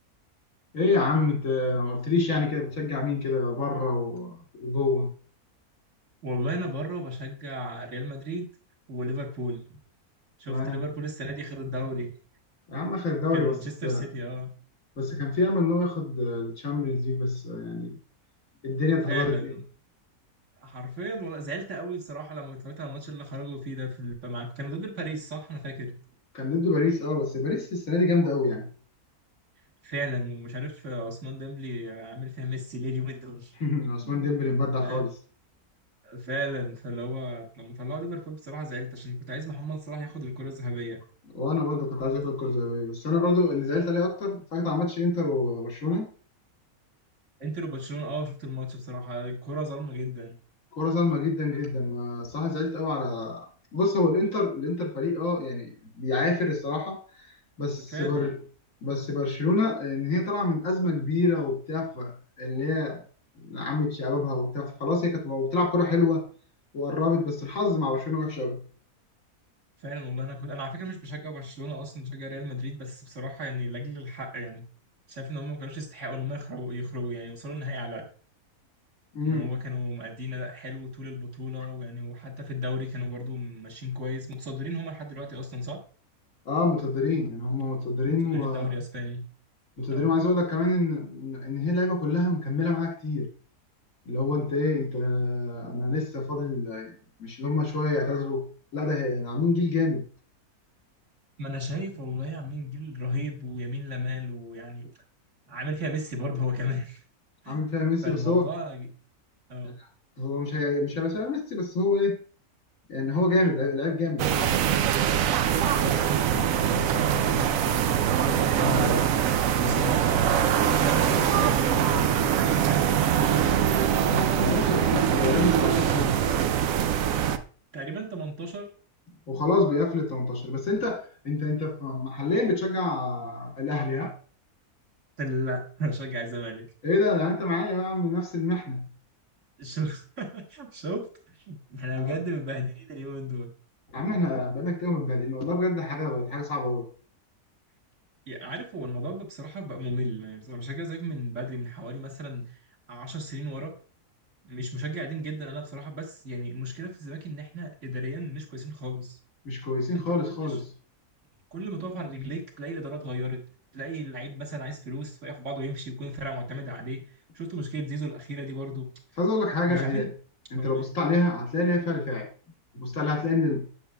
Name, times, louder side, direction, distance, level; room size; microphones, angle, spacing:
voice 1, 0.7-5.1 10.5-10.8 12.7-14.1 15.0-18.0 18.6-19.5 26.3-28.7 33.6-35.1 41.3-46.1 50.7-57.0 57.6-58.4 58.8-63.0 63.4-66.3 66.7-68.6 79.1-79.5 86.5-88.8 89.8-93.3 94.1-98.4 98.7-100.0 107.5-108.5 109.6-109.7 110.2-112.2 112.9-114.6 124.0-126.2 129.3-134.1 136.8-138.9 142.0-142.1 143.9-146.9 159.5-160.7 169.2-170.1 170.5-172.3 172.7-173.7, left 3 dB, 60° left, 1.8 m, -27 dB
voice 2, 6.2-8.5 8.9-9.8 10.4-12.1 13.3-14.5 19.1-19.6 20.6-26.0 29.8-33.5 34.8-35.0 36.0-41.0 47.4-50.4 57.9-58.3 69.8-74.7 75.1-78.1 79.2-85.8 88.2-89.2 89.9-90.1 101.4-104.8 105.5-107.0 107.4-108.9 109.5-109.8 115.4-119.2 119.6-123.7 127.7-128.7 135.2-136.7 139.6-143.5 148.3-152.6 152.9-153.7 154.4-159.2 159.9-160.6 161.5-163.4 163.7-167.0 167.3-168.9 169.7-170.1 170.6-170.9, equal, 55° right, 1.6 m, -34 dB
sound 1, 114.2-127.4, right 9 dB, 70° right, 0.9 m, -23 dB
7.2 x 7.0 x 2.2 m
omnidirectional pair, 1.6 m